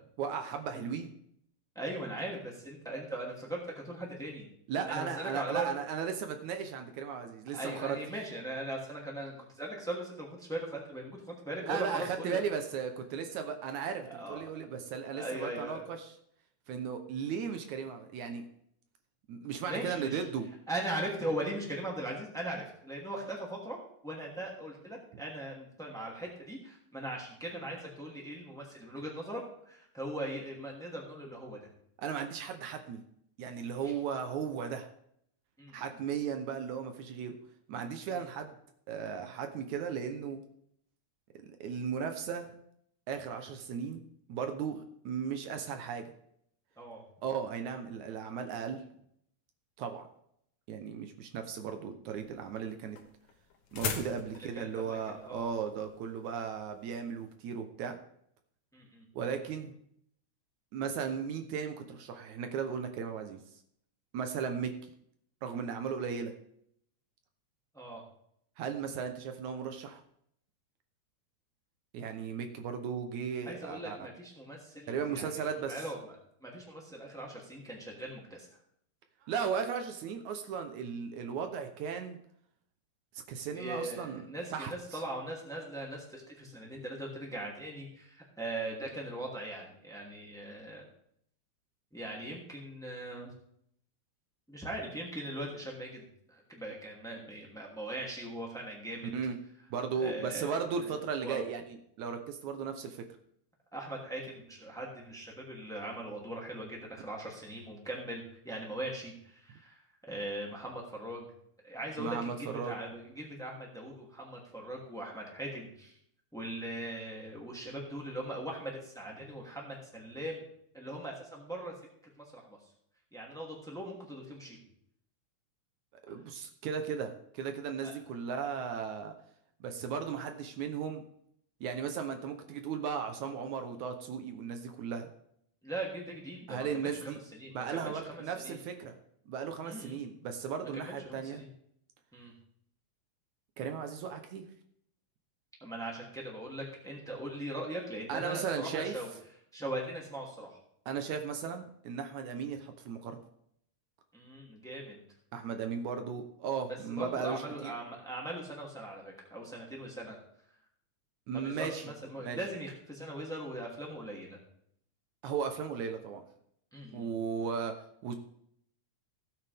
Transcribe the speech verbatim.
وقع حبه حلوين. ايوه انا عارف، بس انت انت انا افتكرتك هتقول حد تاني. لا انا انا انا, أنا, أنا, أنا لسه بتناقش عند كريم عبد العزيز لسه. أيوة يعني ماشي. انا انا اصل انا كان كنت سالتك سؤال بس انت ما كنتش بالك، خدت بالك كنت خدت بالك. انا خدت بالي بس كنت لسه ب... انا عارف انت بتقول لي قول لي بس انا لسه أيوة بتناقش أيوة. في انه ليه مش كريم عبد يعني مش معنى كده ان ضده. انا عرفت هو ليه مش كريم عبد العزيز. انا عرفت لان هو اختفى فتره، وانا ده قلت لك انا مقتنع مع الحته دي. ما انا عشان كده انا عايزك تقول لي ايه الممثل من وجهه نظرك هو ي... ما نقدر نقول اللي هو ده. انا ما عنديش حد حتمي يعني اللي هو هو ده حتميا بقى اللي هو ما فيش غيره. ما عنديش فعلا حد حتمي كده، لانه المنافسه اخر عشر سنين برضو مش اسهل حاجه. اه اه اي نعم الاعمال اقل طبعا، يعني مش مش نفس برضو طريقه الاعمال اللي كانت موجوده قبل كده اللي هو اه ده كله بقى بيعمل وكتير وبتاع. ولكن مثلا مين تاني ممكن ترشحه؟ احنا كده قلنا كريم عبد العزيز. مثلا مكي رغم ان اعماله قليله، اه هل مثلا انت شايف ان هو مرشح؟ يعني مكي برضو جه عايز اقول لك مفيش ممثل تقريبا مسلسلات بس، مفيش ممثل اخر عشر سنين كان شغال مكتسح. لا هو اخر عشر سنين اصلا ال... الوضع كان كسينما اصلا ناس ناس طالعه وناس نازله، ناس تختفي سنتين ثلاثه وترجع تاني. آه ده كان الوضع يعني يعني آه يعني يمكن آه مش عارف، يمكن الوقت هشام ماجد كان ما ما وقعش وهو فعلا جامد برضو. آه بس برضو الفتره اللي جايه يعني لو ركزت برضو نفس الفكره. احمد حاتم مش حد من الشباب اللي عملوا ادوار حلوه جدا اخر عشر سنين ومكمل يعني ما وقعش. آه محمد فراج عايز اقول لك الجيل بتاع الجيل بتاع احمد داوود ومحمد فراج واحمد حاتم وال والشباب دول اللي هم واحمد السعداني ومحمد سلام اللي هم اساسا بره سكه مسرح مصر. يعني لو ضفت لهم ممكن تضيف لهم شيء. بص كده كده كده كده الناس دي كلها، بس برضو ما حدش منهم يعني مثلا ما انت ممكن تيجي تقول بقى عصام عمر وطه دسوقي والناس دي كلها. لا جدا جديد. هل الناس دي بقى لها نفس الفكره بقى له خمس سنين بس برضو الناحيه الثانيه كريم عبد العزيز وقع كتير. اما انا عشان كده بقول لك انت قول لي رايك، لان انا مثلا شايف شوقتني اسمعه الصراحه. انا شايف مثلا ان احمد امين يتحط في المقارنه. امم جامد احمد امين برضو اه بس ما بقاش اعماله سنه وسنه على فكره او سنتين وسنه ماشي. ماشي لازم يخف سنه ويظهر وافلامه قليله. هو افلامه قليله طبعا و... و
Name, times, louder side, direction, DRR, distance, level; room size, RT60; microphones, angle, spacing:
voice 1, 0.2-1.1 4.7-8.0 11.6-16.1 16.7-18.4 19.3-20.5 32.0-33.0 33.4-34.9 35.7-37.3 37.7-38.6 38.9-40.4 41.4-42.6 43.1-44.0 44.3-46.1 47.2-48.8 49.8-50.1 50.7-53.0 53.7-58.0 59.1-59.8 60.7-63.4 64.1-64.7 65.4-66.3 68.6-70.0 71.9-74.0 74.9-75.8 79.2-82.2 83.1-84.3 84.5-85.0 99.1-99.4 99.7-103.0 112.0-112.8 126.0-129.1 129.6-131.0 131.6-135.1 136.5-137.2 137.5-139.0 139.3-141.4 143.6-144.5 148.1-148.9 150.9-153.2 155.3-157.7 161.3-161.8 162.2-162.4 165.2-166.2 166.9-167.7 168.0-168.2, right 7 dB, 75° right, 6 dB, 2.3 m, -36 dB
voice 2, 1.7-4.5 4.9-5.7 7.5-12.4 14.2-14.4 15.1-15.8 19.6-20.2 20.7-23.8 24.0-31.7 33.8-33.9 35.6-35.9 38.1-38.2 46.8-47.0 54.3-55.5 58.7-59.1 67.7-68.0 73.4-75.3 75.7-76.0 76.4-78.5 83.5-90.9 91.9-93.3 94.5-99.1 100.0-100.9 101.2-101.4 103.7-109.8 110.0-111.3 111.6-115.9 116.3-120.4 120.7-121.7 122.2-122.6 123.1-124.6 127.8-127.9 135.6-138.6 139.6-140.0 140.8-141.5 142.1-142.3 145.6-149.1 149.5-150.6 154.1-155.0 156.9-160.2 161.3-164.4 166.7-167.1, right 1 dB, ahead, -2 dB, 2.4 m, -40 dB
sound 1, 52.1-57.3, left 7 dB, 80° left, 2.6 m, -41 dB
16.0 x 8.8 x 3.5 m, 0.70 s
omnidirectional pair, 3.5 m